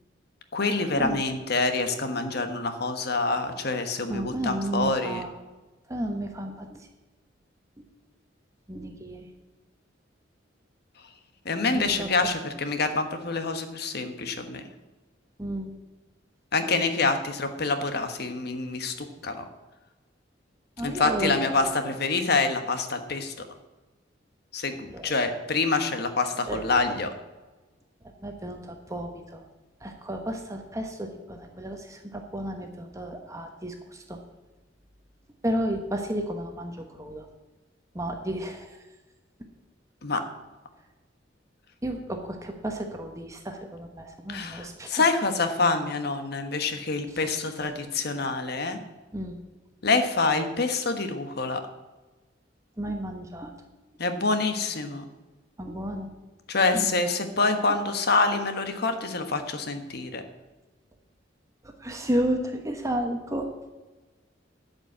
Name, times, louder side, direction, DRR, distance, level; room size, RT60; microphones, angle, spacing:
voice 1, 0.5-5.2 11.4-14.6 16.5-19.4 20.8-23.3 24.5-27.1 40.0-40.2 44.3-48.8 49.8-51.6 54.0-55.1 56.5-60.2, left 3 dB, 60° left, 8 dB, 1.2 m, -26 dB
voice 2, 4.1-5.3 5.9-6.9 7.8-7.9 8.7-9.3 11.7-12.1 15.4-15.7 20.8-21.7 24.9-25.2 26.5-26.9 28.2-29.4 29.8-34.2 35.4-37.3 37.9-38.8 41.8-45.1 47.2-47.3 47.6-47.7 49.1-49.4 52.8-53.5 55.6-56.1 56.7-57.0 61.6-63.5, right 1 dB, 15° right, 4 dB, 1.0 m, -32 dB
12.0 x 5.4 x 8.3 m, 1.2 s
head